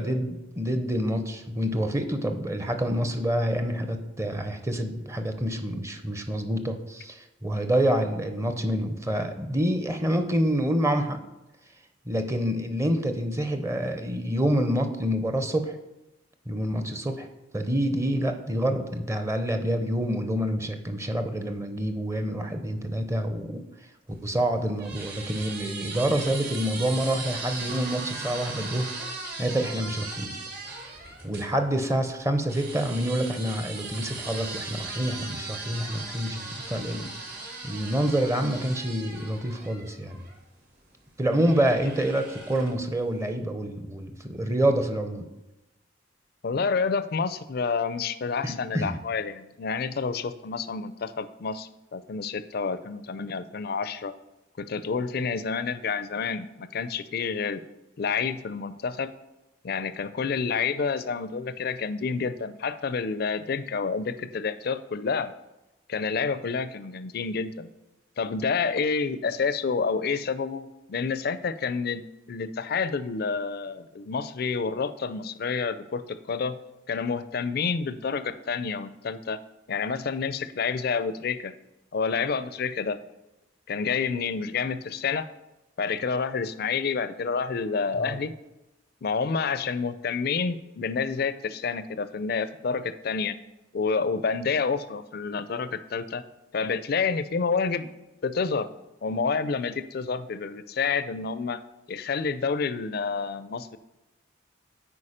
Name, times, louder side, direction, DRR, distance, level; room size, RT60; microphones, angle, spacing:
voice 1, 0.0-11.2 12.1-15.8 16.5-17.3 17.5-23.6 24.2-28.9 29.2-30.3 31.2-37.1 37.6-40.2 41.2-45.3 48.4-49.0 88.0-88.2, right 1 dB, 15° right, 7 dB, 0.6 m, -27 dB
squeaky kitchen cabinet, 24.1-31.5 32.5-40.4 41.3-42.9, right 3 dB, 55° right, 1.4 m, -38 dB
voice 2, 46.4-54.1 54.6-57.6 58.0-59.1 59.6-65.3 65.9-67.7 68.2-76.6 76.9-79.4 79.7-81.5 81.9-83.0 83.7-85.3 85.8-88.3 89.0-93.4 93.7-96.2 96.5-97.9 98.2-98.7 99.0-101.6 101.9-103.8, left 5 dB, 50° left, 13 dB, 0.4 m, -29 dB
8.5 x 4.7 x 5.0 m, 0.98 s
head